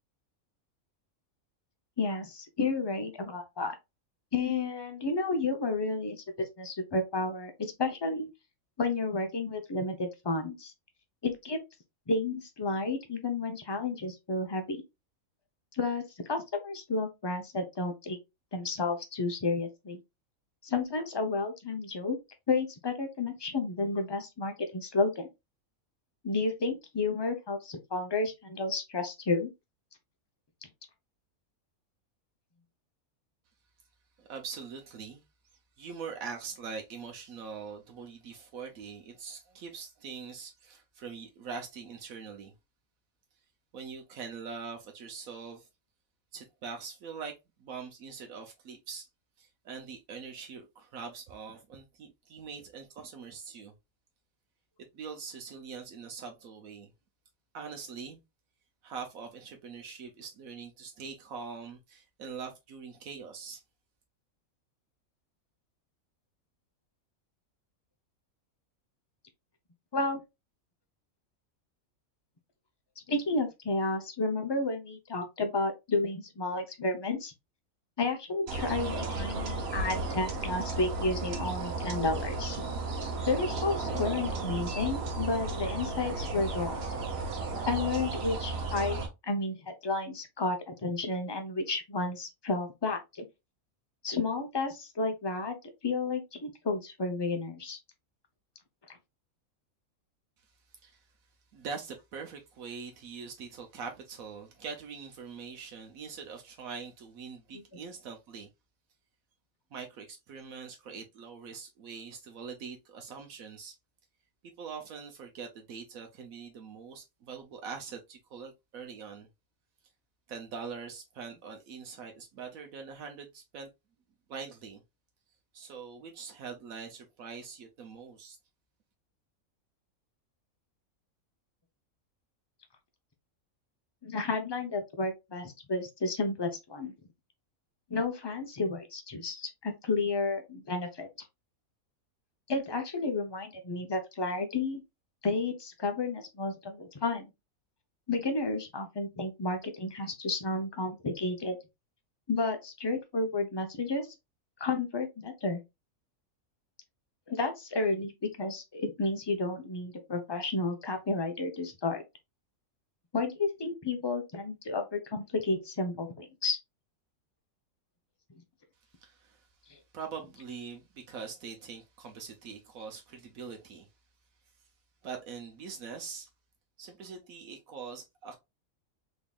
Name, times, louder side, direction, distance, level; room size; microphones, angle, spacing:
voice 1, 2.0-3.7 4.3-8.3 8.8-10.7 11.2-11.6 12.1-14.8 15.7-18.2 18.5-20.0 20.6-22.2 22.5-25.3 26.2-29.5 69.9-70.2 73.1-77.3 78.0-82.6 83.2-86.9 87.7-93.3 94.0-95.6 95.8-97.8 98.9-99.0 107.5-107.6 134.0-136.9 137.9-141.1 142.5-144.8 145.2-147.3 148.1-151.6 152.3-154.1 154.6-155.6 157.3-158.1 158.4-162.0 163.1-166.6, left 3 dB, 30° left, 0.5 m, -31 dB
voice 2, 34.2-35.2 35.8-42.5 43.7-45.7 46.3-49.1 49.4-53.7 54.9-56.9 57.5-58.2 58.8-63.6 100.7-101.1 101.5-108.5 109.7-113.8 114.6-119.3 120.3-123.7 124.3-124.8 125.5-128.4 168.9-169.5 169.9-173.9 175.0-176.3 176.8-178.4, right 5 dB, 75° right, 1.1 m, -43 dB
sound 1, 78.5-89.1, right 3 dB, 50° right, 1.1 m, -34 dB
3.9 x 3.6 x 2.3 m
omnidirectional pair, 1.5 m